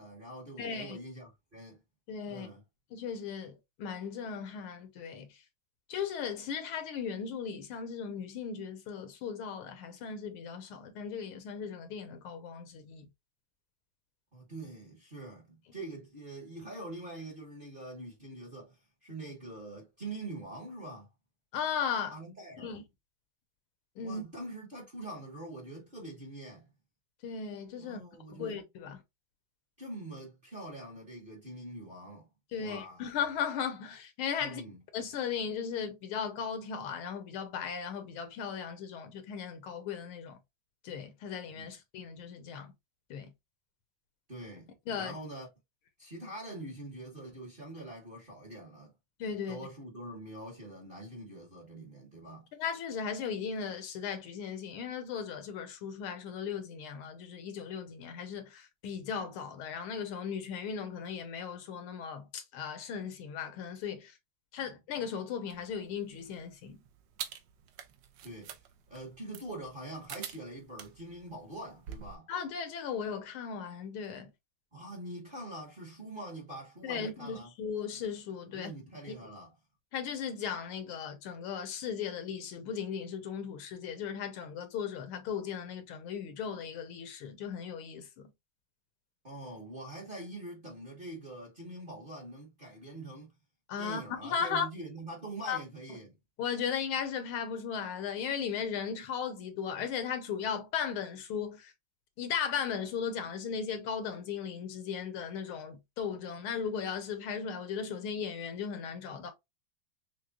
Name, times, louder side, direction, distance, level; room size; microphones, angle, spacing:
voice 1, 0.0-1.8 2.3-2.6 14.3-21.1 22.1-22.8 24.0-26.7 27.8-28.6 29.8-32.3 32.6-33.1 34.4-34.8 41.5-41.8 44.3-45.5 46.0-48.9 49.5-52.5 64.6-64.7 68.2-68.5 68.9-72.3 74.7-77.5 78.5-79.5 89.2-93.3 93.8-96.2, right 1 dB, 35° right, 0.9 m, -44 dB
voice 2, 0.6-1.0 2.1-2.5 2.9-5.3 5.9-13.1 21.5-22.2 22.6-22.8 24.0-24.2 27.2-28.0 28.3-29.0 32.5-34.6 34.9-40.4 40.8-42.7 43.1-43.3 44.9-45.1 49.2-49.7 52.6-64.1 64.5-66.8 72.3-74.3 76.8-78.7 79.1-79.2 79.9-88.3 93.7-94.7 95.5-95.6 96.4-101.7 102.2-109.3, left 7 dB, 80° left, 1.6 m, -37 dB
sound 1, 65.5-72.2, right 9 dB, 75° right, 1.0 m, -47 dB
6.4 x 2.2 x 2.3 m
omnidirectional pair, 2.4 m